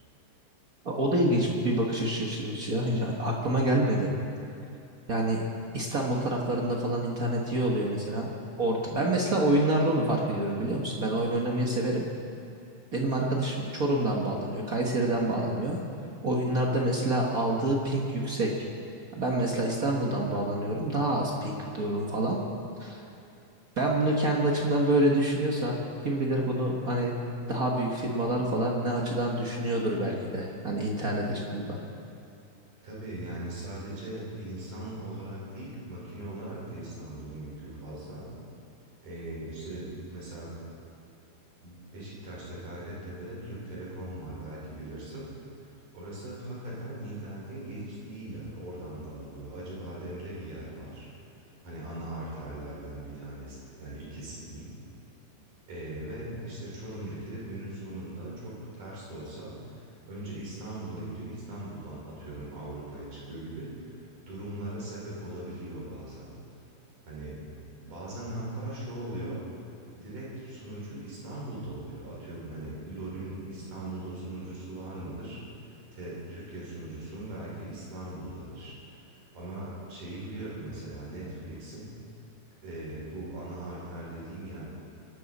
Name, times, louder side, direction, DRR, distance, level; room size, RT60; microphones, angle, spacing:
voice 1, 0.8-4.1 5.1-5.4 5.7-8.3 8.6-12.0 12.9-15.8 16.2-18.5 19.2-22.4 22.8-23.0 23.8-25.8 26.0-27.1 27.5-31.8, right 1 dB, 55° right, -1 dB, 0.9 m, -27 dB
voice 2, 32.8-38.3 39.0-40.6 41.6-45.3 45.6-54.7 55.7-66.3 67.1-67.4 67.8-69.4 69.9-78.7 79.1-81.9 82.6-84.7, right 1 dB, 85° right, -6 dB, 6.4 m, -40 dB
25.0 x 12.0 x 4.2 m, 2.7 s
omnidirectional pair, 3.7 m